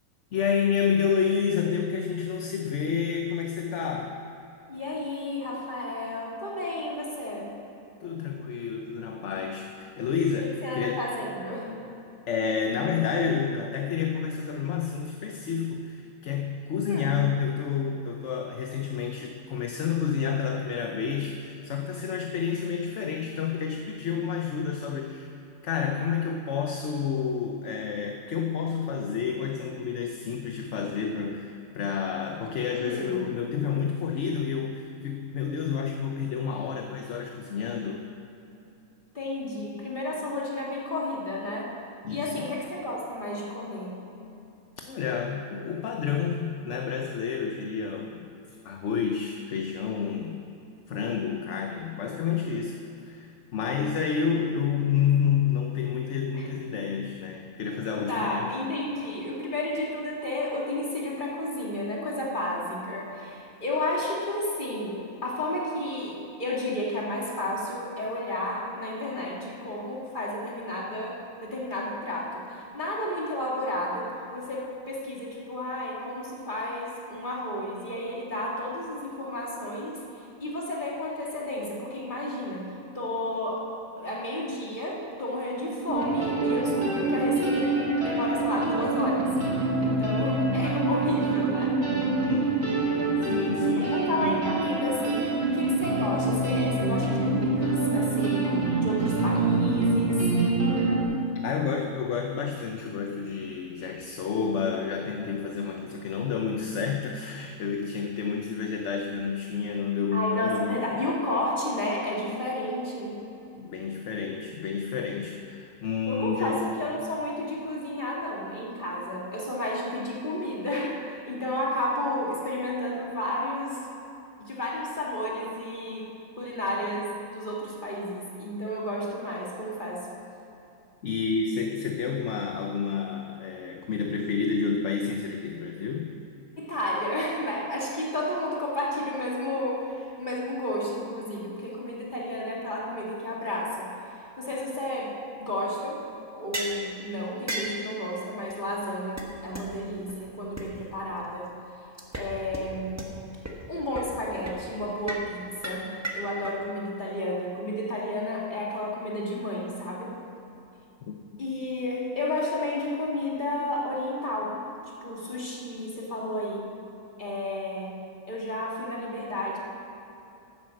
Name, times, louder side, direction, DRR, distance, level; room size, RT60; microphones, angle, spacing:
voice 1, 0.3-4.2 8.0-11.0 12.3-25.3 25.6-38.0 42.0-42.5 44.8-48.3 48.6-50.4 50.9-58.6 92.3-92.5 93.3-94.1 101.4-110.8 113.6-116.8 131.0-136.1 161.1-161.2, left 7 dB, 60° left, 4 dB, 1.0 m, -29 dB
voice 2, 4.7-7.5 10.6-11.7 16.9-17.2 32.8-33.2 39.1-41.7 42.1-43.9 56.3-56.5 58.1-80.0 80.4-82.7 82.9-83.7 84.0-87.7 88.0-89.4 89.8-92.0 93.8-100.2 110.1-113.2 116.1-123.9 124.4-130.1 136.6-146.0 146.3-151.5 152.1-153.1 153.7-155.9 156.1-160.1 161.4-164.6 165.0-166.7 167.2-167.9 168.3-169.6, left 1 dB, 35° left, -4 dB, 2.6 m, -32 dB
sound 1, 85.9-101.0, right 2 dB, 50° right, 2.6 m, -25 dB
sound 2, 146.5-146.8 147.5-147.8 148.5-148.6 148.8-148.9 149.2-149.3 149.5-149.6 150.1-150.2 150.6-150.7 152.0-152.3 152.5-152.6 153.0-153.1 153.4-153.5 153.9-154.2 154.5-154.6 155.1-155.3 155.6-156.5, right 1 dB, 10° right, 1.3 m, -33 dB
12.5 x 8.9 x 7.6 m, 2.8 s
omnidirectional pair, 1.5 m